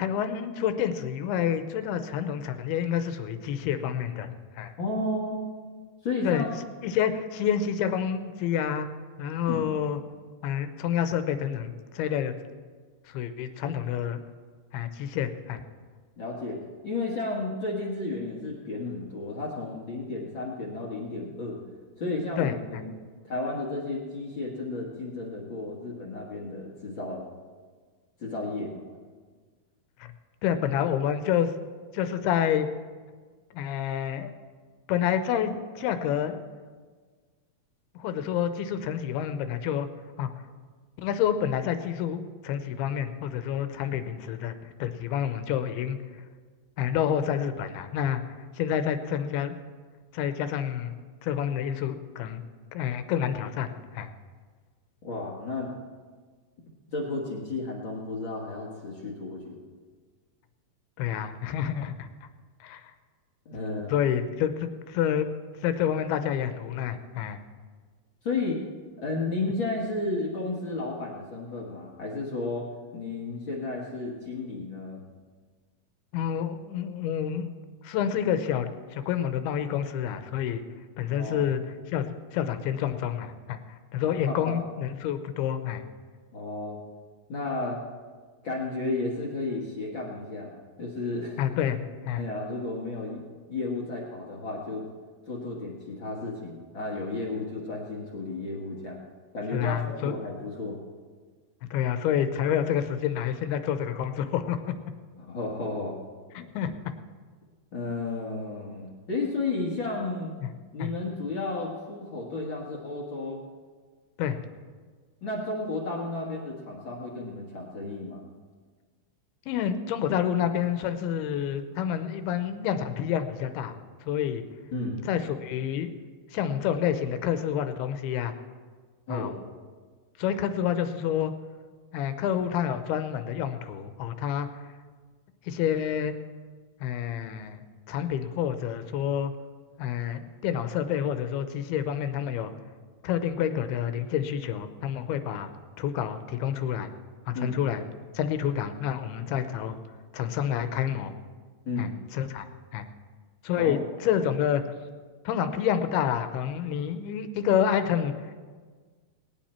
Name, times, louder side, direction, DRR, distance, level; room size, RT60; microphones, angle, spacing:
voice 1, 0.0-4.7 6.2-6.5 6.8-8.9 9.2-10.0 10.4-12.3 13.1-14.2 14.7-15.6 22.4-22.8 30.0-30.1 30.4-31.5 31.9-32.7 33.5-34.3 34.9-36.4 38.0-39.9 40.2-40.3 41.0-46.0 46.8-49.6 50.1-51.0 51.2-52.4 52.7-54.1 61.0-62.1 62.6-62.9 63.9-65.3 65.6-67.4 76.1-77.5 77.8-80.6 81.0-81.6 81.9-85.8 91.4-92.2 99.5-100.1 101.7-104.7 106.3-106.8 110.4-110.5 110.8-110.9 114.2-114.4 119.5-123.8 124.1-124.4 125.0-125.9 126.3-128.3 129.1-129.3 130.2-131.3 131.9-134.5 135.5-136.1 136.8-139.3 139.8-142.5 143.0-145.5 145.8-146.9 147.3-147.8 148.2-149.8 150.1-151.1 151.8-152.5 152.7-152.9 153.4-154.6 155.3-158.3, left 9 dB, 80° left, 10 dB, 2.7 m, -28 dB
voice 2, 4.8-5.4 6.0-6.5 9.5-9.6 16.2-16.6 16.8-21.6 22.0-22.9 23.2-27.3 28.2-28.9 55.0-55.7 56.9-59.6 63.4-63.9 68.2-68.6 69.0-72.7 72.9-75.0 81.1-81.5 84.0-84.6 86.3-86.8 87.3-87.8 88.4-91.4 92.2-93.2 93.5-94.8 95.2-99.0 99.3-100.8 105.2-106.0 107.7-110.3 110.7-113.4 115.2-118.2 124.7-125.0 129.1-129.3 147.3-147.6 151.6-151.9 153.6-153.8, left 3 dB, 55° left, -3 dB, 1.4 m, -33 dB
19.0 x 10.5 x 4.4 m, 1.5 s
omnidirectional pair, 4.6 m